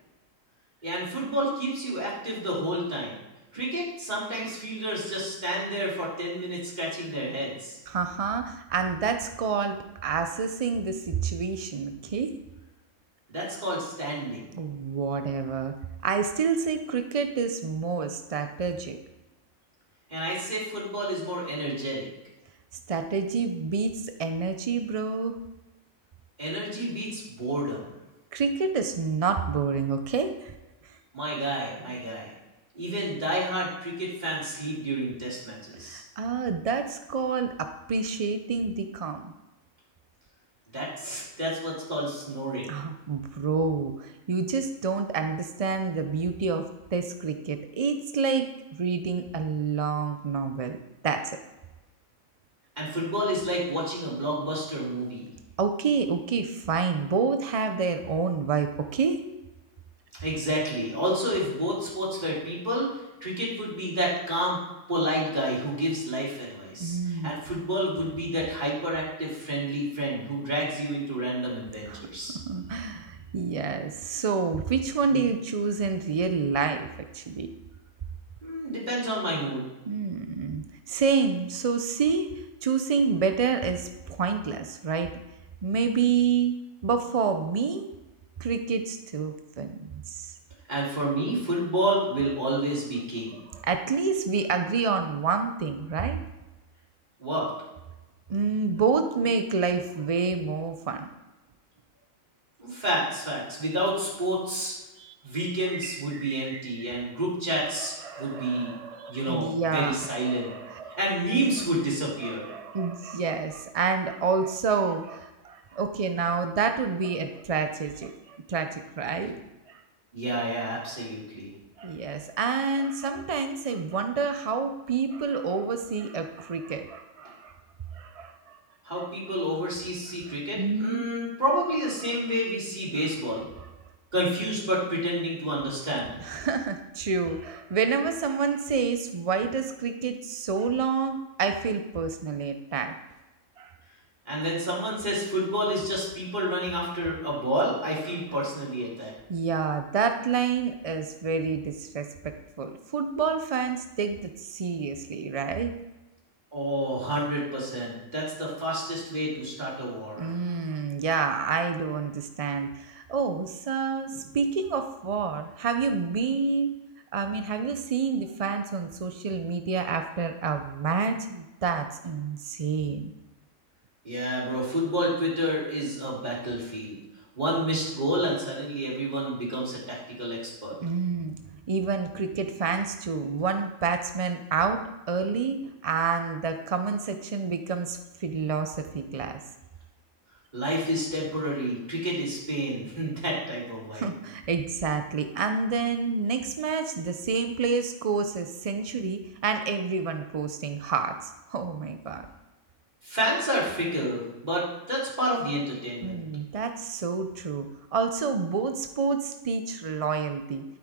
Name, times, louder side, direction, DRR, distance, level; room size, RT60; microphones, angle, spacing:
voice 1, 0.8-3.2 3.5-7.8 13.3-14.4 20.1-22.1 26.4-27.9 31.1-32.3 32.7-36.1 40.7-42.8 52.8-55.3 60.2-64.6 64.9-72.4 78.4-79.6 90.7-93.3 97.2-97.5 102.6-104.8 105.2-108.7 109.1-110.5 111.0-112.5 119.2-119.3 120.1-121.5 128.8-133.5 134.1-136.2 144.3-149.1 156.5-160.3 174.0-177.0 177.4-180.7 190.5-194.1 203.0-206.2, right 1 dB, 30° right, -6 dB, 3.6 m, -29 dB
voice 2, 7.9-12.3 14.5-15.7 16.0-19.0 22.9-23.9 24.2-25.3 28.3-30.5 35.8-39.3 42.7-48.5 48.8-50.8 51.0-51.4 55.6-59.2 66.8-67.4 71.9-72.0 72.5-76.9 77.1-77.5 79.9-82.3 82.6-85.1 85.6-87.9 88.4-90.3 93.3-96.2 98.3-101.1 105.0-105.1 105.7-107.0 107.8-111.0 112.2-119.3 119.7-119.8 120.6-120.9 121.8-127.5 127.9-128.6 129.0-129.1 130.2-131.1 132.0-132.1 133.0-133.1 133.6-133.7 136.2-142.9 143.6-143.7 149.3-155.7 160.2-166.7 167.1-173.1 180.8-189.4 193.9-202.3 206.0-207.7 207.9-210.6, right 5 dB, 55° right, 7 dB, 0.4 m, -28 dB
12.5 x 8.7 x 3.7 m, 1.0 s
omnidirectional pair, 1.4 m